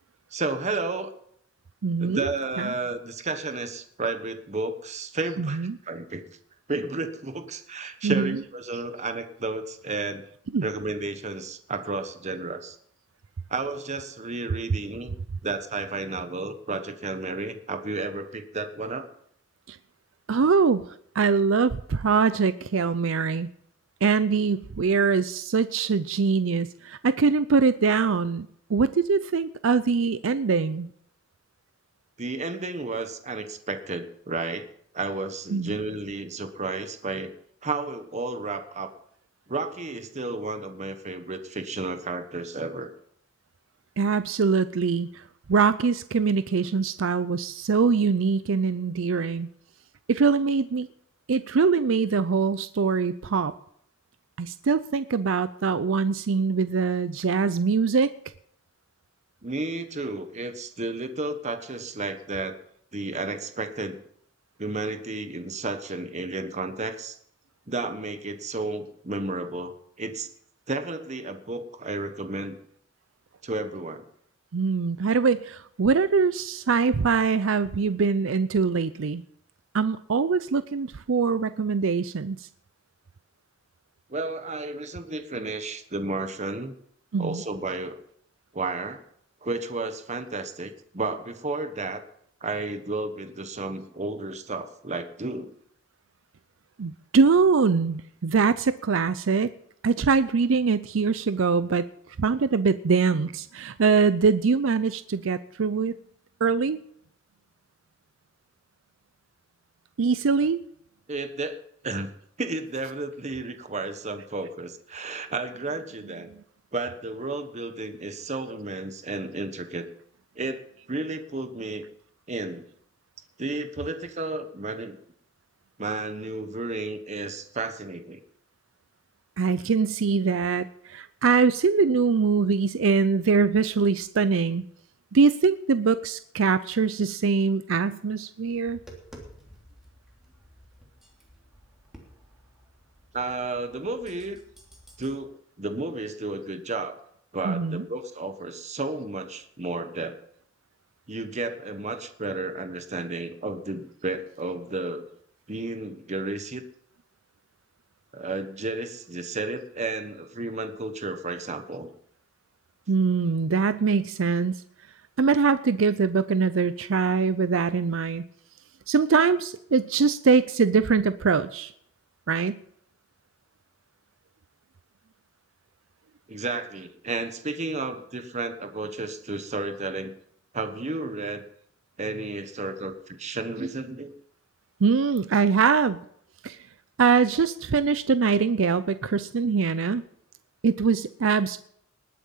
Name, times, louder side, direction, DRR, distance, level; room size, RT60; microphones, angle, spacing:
voice 1, 0.3-1.1 2.0-6.2 6.7-10.2 10.6-12.8 13.5-15.1 15.4-19.1 20.3-20.4 32.2-34.7 34.9-37.3 37.6-38.9 39.5-42.9 59.4-62.6 62.9-64.0 64.6-67.2 67.7-70.3 70.7-72.6 73.4-74.0 84.1-86.7 87.2-88.0 88.5-89.0 89.4-92.0 92.4-95.5 111.1-111.6 111.8-112.1 112.4-116.3 116.7-119.9 120.3-121.8 122.3-122.6 123.4-125.0 125.8-128.2 143.1-144.4 145.0-145.3 145.6-147.0 147.3-150.2 151.1-155.0 155.5-156.6 158.1-161.9 176.3-180.1 180.5-181.4 182.0-184.1, right 2 dB, 35° right, 8 dB, 1.3 m, -32 dB
voice 2, 1.8-2.3 2.6-2.7 5.4-5.8 8.0-8.4 10.5-10.7 19.7-19.8 20.3-20.9 21.2-23.5 24.0-30.9 35.5-35.8 44.0-45.2 45.5-49.5 50.1-50.9 51.3-53.5 54.4-58.1 74.5-79.2 79.7-82.4 87.1-87.4 96.8-99.5 99.8-101.8 102.2-105.9 106.4-106.8 110.0-110.6 129.4-134.6 135.1-138.8 147.4-147.8 162.9-164.6 165.2-168.2 168.9-171.7 172.3-172.6 184.8-186.0 186.4-186.6 187.0-190.0 190.6-191.6, right 5 dB, 85° right, 14 dB, 0.5 m, -23 dB
Tap, 138.5-145.1, equal, 5° right, 3.2 m, -52 dB
20.0 x 8.5 x 5.6 m, 0.66 s
head